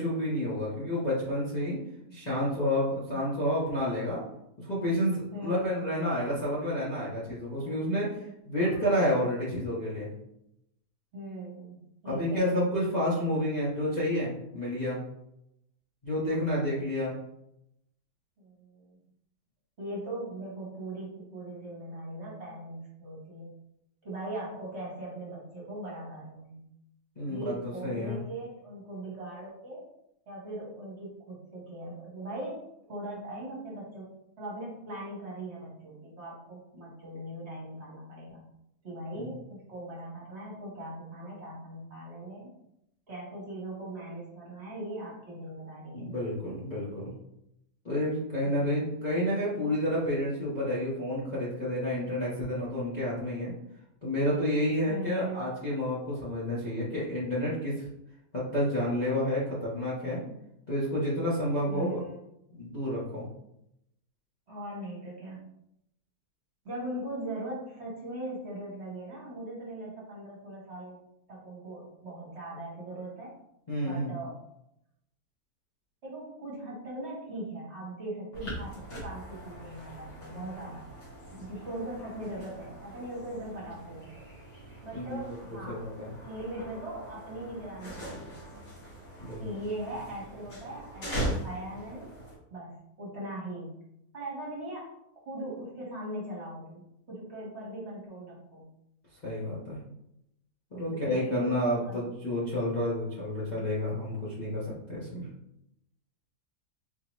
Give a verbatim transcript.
Issue भी नहीं होगा, क्योंकि वो बचपन से ही शांत स्वभाव शांत स्वभाव अपना लेगा। उसको पेशेंस मतलब रहना आएगा, सबर में रहना आएगा चीजों को, उसमें उसने वेट करा है ऑलरेडी चीजों के लिए। हम्म। अभी ठीक है। क्या सब कुछ फास्ट मूविंग है, जो चाहिए मिल गया, जो देखना है देख लिया। हम्म, ये तो देखो पूरी की पूरी जिम्मेदारी ना पेरेंट्स की होती है कि भाई आपको कैसे अपने बच्चे को बड़ा करना है। हम्म, ये बात तो सही फोन है। देके उनको बिगाड़ के या फिर उनकी खुद से केयर करके। भाई थोड़ा टाइम अपने बच्चों, जब आपने प्लानिंग करी है बच्चों की तो आपको बच्चों के लिए भी टाइम निकालना पड़ेगा कि भाई हम्म, उसको बड़ा करना है, उसको क्या सिखाना है, क्या संस्कार देने हैं, कैसे चीजों को मैनेज करना है, ये आपकी जिम्मेदारी है। बिल्कुल बिल्कुल। तो ये कहीं ना कहीं कहीं ना कहीं पूरी तरह पेरेंट्स के ऊपर है कि फ़ोन खरीद के देना, इंटरनेट एक्सेस देना तो उनके हाथ में ही है। तो मेरा तो यही है कि हम्म। आज के माँ बाप को समझना चाहिए कि इंटरनेट किस हद तक जानलेवा है, खतरनाक है। तो इसको जितना संभव हो हम्म। दूर रखो। और नहीं तो क्या। जब उनको जरूरत, सच में जरूरत लगे ना, मुझे तो नहीं लगता पंद्रह सोलह साल तक उनको बहुत ज्यादा ऐसी जरूरत है। बट हम्म। देखो कुछ हद तक ना ठीक है, आप दे सकते हो, दिखा सकते हो काम की चीजें हैं अगर बहुत ज्यादा, जिसको एकदम सच में जरूरत है, ऐसा नहीं उनको एकदम कट ऑफ कर दो। बट हम्म, बिल्कुल हाँ, सही बात है। लिमिट में दो, अपनी निगरानी में दो कि बिल्कुल। ये है, ऐसे होता है, ऐसे दिखाया है मैंने, बस उतना ही। और ऐसा भी नहीं है, खुद उसके सामने चलाओ, तुम खुद के ऊपर भी कंट्रोल रखो। सही बात है। चलो क्या ही क्योंकि करना, अब तो क- जो चल रहा है तो चल रहा चलेगा, हम कुछ नहीं कर सकते इसमें।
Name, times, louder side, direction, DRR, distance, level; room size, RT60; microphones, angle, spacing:
voice 1, 0.0-1.8 2.1-4.2 4.6-8.2 8.4-10.1 12.0-15.0 16.0-17.1 27.2-28.2 39.1-39.3 45.9-47.1 47.8-53.5 54.0-57.9 58.3-60.2 60.7-62.0 62.6-63.3 73.7-74.2 84.9-85.4 85.7-86.1 89.2-89.4 99.2-99.8 100.7-105.3, left 1 dB, 35° left, -9 dB, 0.9 m, -30 dB
voice 2, 5.3-5.8 8.6-8.8 11.1-12.6 16.3-16.8 18.4-19.0 19.8-23.6 24.0-26.7 27.3-29.8 30.3-32.6 32.9-34.1 34.4-38.5 38.8-42.5 43.1-46.1 48.4-49.0 54.9-55.5 61.7-62.2 64.5-65.5 66.6-71.0 71.3-73.3 73.8-74.4 76.0-80.8 81.3-84.3 84.8-85.8 86.2-88.4 89.4-92.1 92.5-93.8 94.1-94.9 95.1-98.7 100.9-102.0, right 1 dB, 45° right, -5 dB, 1.4 m, -40 dB
sound 1, 78.3-92.4, equal, 75° left, 2.0 m, -41 dB
4.1 x 2.9 x 3.0 m, 0.80 s
omnidirectional pair, 1.7 m